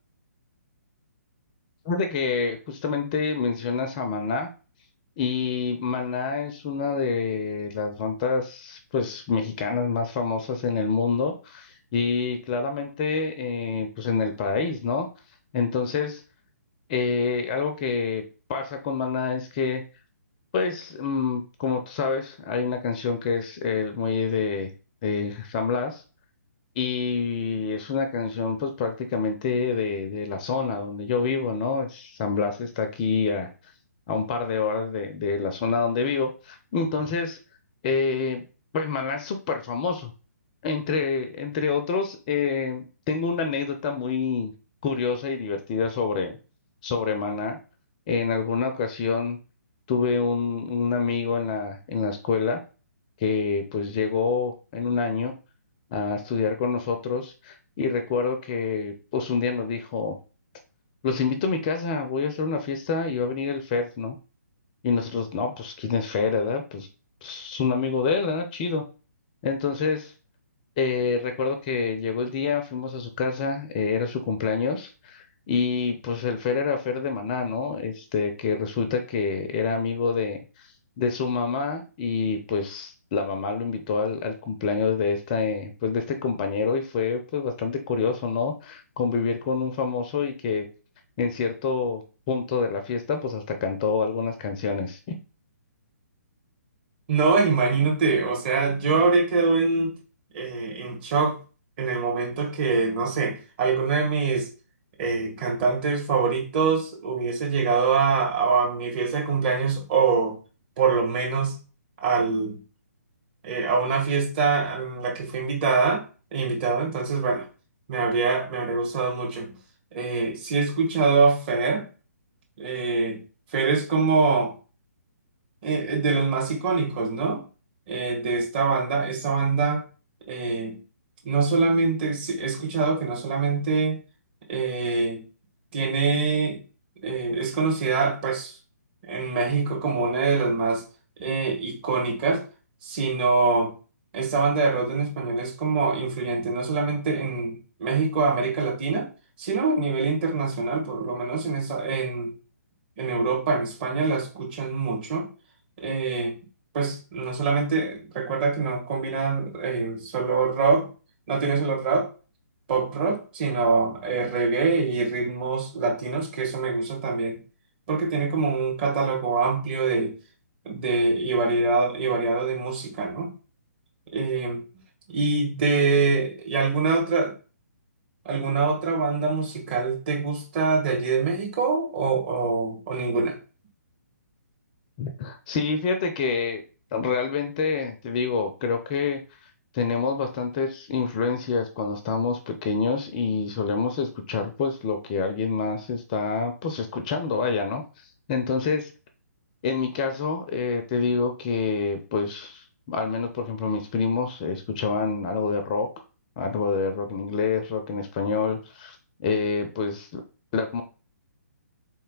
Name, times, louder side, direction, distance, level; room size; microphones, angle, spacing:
voice 1, 1.9-4.5 5.2-15.1 15.5-16.2 16.9-18.2 18.5-19.8 20.5-24.7 25.0-26.0 26.8-33.5 34.1-37.4 37.8-38.4 38.7-40.1 40.6-44.5 44.8-46.4 46.8-47.6 48.1-49.4 49.9-52.6 53.2-55.3 55.9-60.2 61.0-64.2 64.8-66.9 67.2-68.8 69.4-70.1 70.8-90.7 91.2-95.0 185.0-186.6 186.9-189.2 189.7-198.9 199.6-205.9 206.4-209.0 209.2-210.2 210.5-210.8, left 5 dB, 25° left, 0.5 m, -27 dB
voice 2, 97.1-99.9 100.3-101.4 101.8-104.5 105.0-110.4 110.8-111.6 112.0-112.6 113.4-117.4 117.9-119.5 119.9-121.9 122.6-123.2 123.5-124.5 125.6-127.4 127.9-129.8 130.3-130.8 131.2-134.0 134.5-135.2 135.7-136.6 137.0-138.5 139.0-140.8 141.2-142.4 142.8-143.7 144.1-149.1 149.4-152.3 153.0-155.3 155.8-156.3 156.7-160.9 161.3-162.1 162.7-167.4 167.9-170.1 170.6-173.3 174.1-174.6 175.1-177.3 178.2-183.4, right 4 dB, 35° right, 1.5 m, -24 dB
4.1 x 3.3 x 3.8 m
figure-of-eight pair, 135°, 9 cm